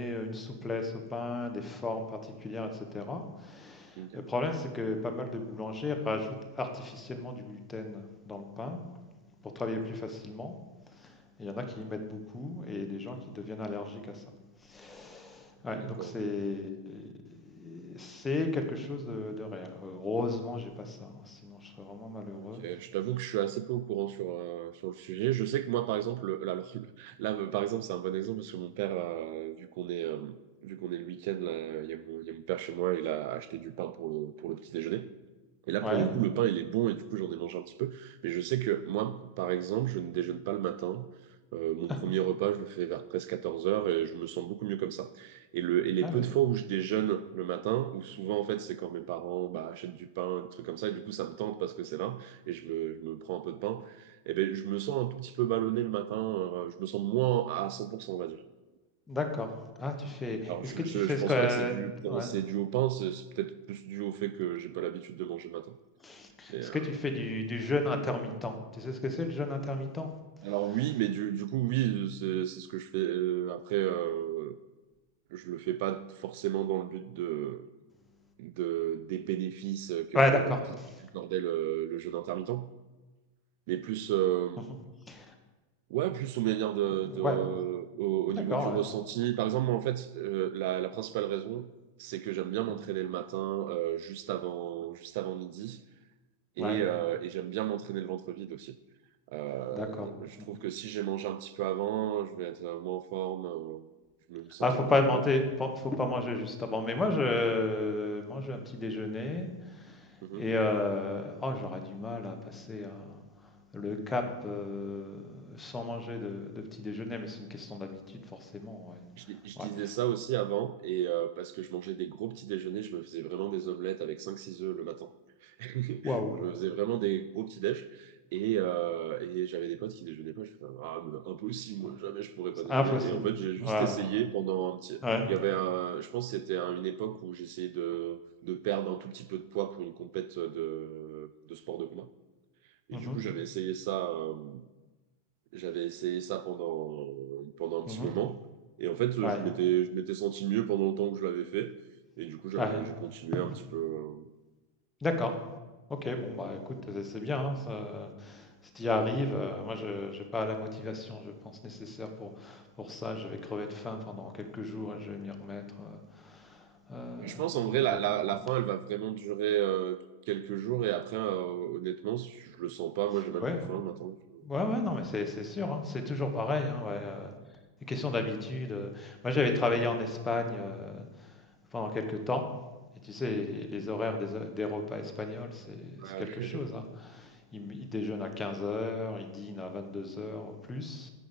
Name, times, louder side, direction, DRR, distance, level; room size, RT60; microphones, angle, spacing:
voice 1, 0.0-8.8 9.4-10.5 11.0-11.1 11.4-14.2 14.7-17.1 17.4-22.6 35.8-36.1 46.0-46.3 59.1-59.5 59.8-61.7 62.1-62.3 66.0-70.1 80.1-80.9 85.1-85.3 87.1-87.4 88.3-88.8 96.6-96.8 99.7-100.1 100.4-100.5 104.6-110.1 110.4-113.2 113.7-119.0 119.6-119.8 126.0-126.3 132.7-133.3 133.6-134.1 135.0-135.3 142.9-143.2 147.9-148.1 149.2-149.4 152.6-152.8 155.0-155.3 155.9-158.5 158.7-168.0 173.4-173.7 174.4-177.3 177.9-181.3 181.7-182.4 183.0-191.1, left 2 dB, 15° left, 5 dB, 1.4 m, -33 dB
voice 2, 15.7-16.3 22.3-30.4 30.6-35.1 35.7-41.1 41.5-58.4 60.4-65.8 66.5-66.9 70.4-74.6 75.3-77.7 78.4-80.5 81.1-82.7 83.7-84.6 85.9-91.7 92.0-95.8 96.6-98.8 99.3-103.8 104.3-105.2 110.2-110.4 119.2-125.1 125.4-135.0 135.3-142.1 142.9-144.6 145.5-148.4 148.8-151.7 152.2-154.2 167.2-170.0 170.3-174.5 186.0-186.6, right 13 dB, 50° right, 13 dB, 0.3 m, -33 dB
10.5 x 7.8 x 3.6 m, 1.2 s
figure-of-eight pair, 90°, 0 cm